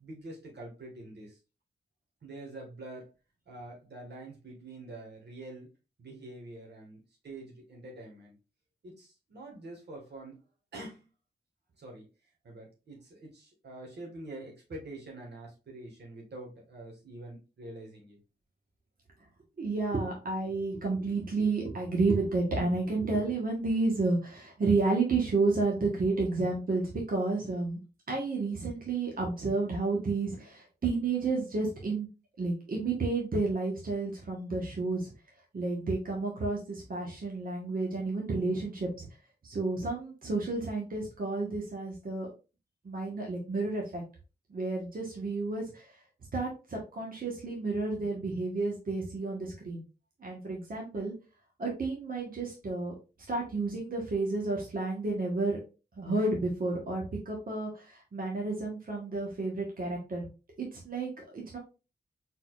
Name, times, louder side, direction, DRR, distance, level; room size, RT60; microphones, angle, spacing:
voice 1, 0.0-1.4 2.2-3.1 3.5-5.7 6.0-8.3 8.8-10.4 10.7-11.1 11.8-12.1 12.4-18.2, right 2 dB, 80° right, -1 dB, 2.0 m, -46 dB
voice 2, 19.6-27.8 28.1-32.1 32.4-35.1 35.5-39.1 39.4-42.3 42.8-44.0 44.5-46.0 46.3-49.8 50.2-51.1 51.6-52.9 53.3-55.6 55.9-60.2 60.6-61.6, right 3 dB, 55° right, -1 dB, 1.6 m, -31 dB
4.3 x 4.1 x 2.6 m, 0.30 s
cardioid pair, 70°, 17 cm